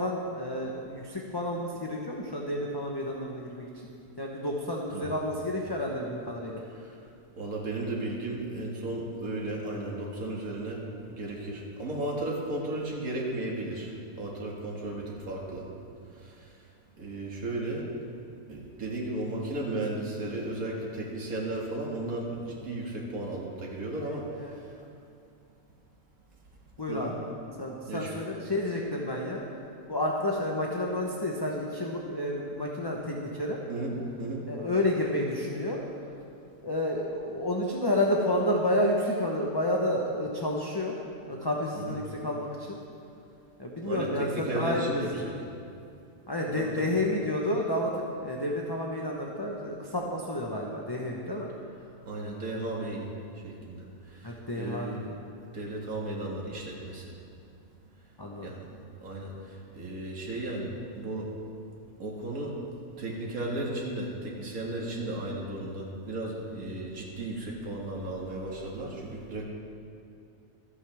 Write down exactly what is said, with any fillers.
Ee, yüksek puan alması gerekiyor mu şu an devlet ana meydanlarına girmek için? Yani doksan üzeri alması gerekiyor herhalde benim kadarıyla. Valla benim de bilgim en son öyle, aynen doksan üzerine gerekir. Ama hava trafik kontrol için gerekmeyebilir. Hava trafik kontrol bir tık farklı. Ee, şöyle, dediği gibi o makine mühendisleri, özellikle teknisyenler falan, onlar ciddi yüksek puan alıp da giriyorlar ama buyur abi. Sen, sen söyle. Şey diyecektim ben ya. Bu arkadaşlar makine mühendisi değil, sadece iki e, makine teknikeri. E, öyle girmeyi düşünüyor. E, onun için de herhalde puanlar bayağı yüksek alıyor. Bayağı da e, çalışıyor. K P S S'den yüksek almak için. E, bilmiyorum yani. Teknik hani D H M diyordu. Daha e, devlet hava meydanlarında kısaltması oluyor galiba. D H M değil mi? Aynen D H M şeklinde. Evet, D H M. Devlet hava meydanları işletmesi. Anladım. Yani, aynen. Ee, şey yani bu o konu teknikerler için de, teknisyenler için de aynı durumda. Biraz e, ciddi yüksek puanlarla almaya başladılar çünkü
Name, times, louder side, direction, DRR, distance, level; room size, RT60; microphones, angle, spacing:
voice 1, 0.0-3.7 4.2-6.6 24.0-24.6 26.8-27.2 27.6-29.4 29.9-33.6 34.5-35.8 36.6-41.0 41.3-42.8 43.6-45.0 46.3-51.5 54.2-55.2 58.2-58.5, left 1 dB, 20° left, -2 dB, 0.8 m, -30 dB
voice 2, 7.4-13.9 14.2-15.7 16.2-16.3 17.0-17.9 18.5-24.3 26.9-27.2 27.9-28.2 33.7-34.5 41.7-42.0 43.9-45.2 46.6-46.9 52.1-53.1 53.4-53.8 54.1-55.1 55.5-57.0 58.4-58.7 59.0-61.3 62.0-62.6 63.0-69.4, right 2 dB, 70° right, -2 dB, 2.4 m, -34 dB
25.5 x 8.5 x 3.5 m, 2.5 s
omnidirectional pair, 1.5 m